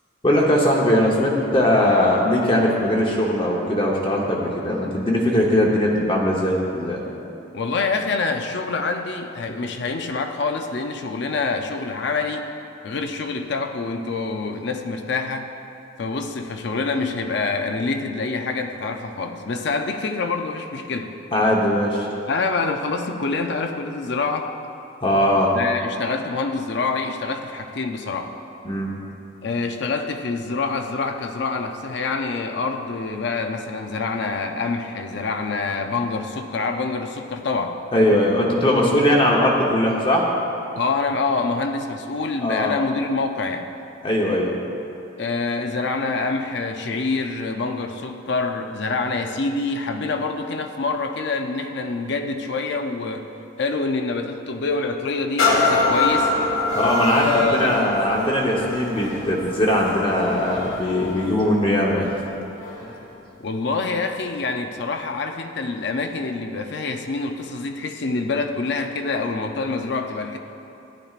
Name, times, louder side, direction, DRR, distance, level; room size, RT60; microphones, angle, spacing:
voice 1, 0.2-7.0 21.3-22.1 25.0-25.5 28.6-28.9 37.9-40.2 42.4-42.8 44.0-44.5 56.7-62.1 62.8-62.9, left 1 dB, 25° left, -3 dB, 0.9 m, -20 dB
voice 2, 7.5-12.4 12.8-15.5 16.0-21.1 22.3-24.5 25.5-28.3 29.4-37.8 40.8-43.7 45.2-53.3 53.6-56.3 57.2-57.8 63.4-70.4, left 3 dB, 55° left, 5 dB, 0.5 m, -26 dB
sound 1, 55.4-63.0 63.6-63.7, left 2 dB, 75° left, 1.3 m, -25 dB
14.0 x 10.0 x 2.4 m, 2.8 s
head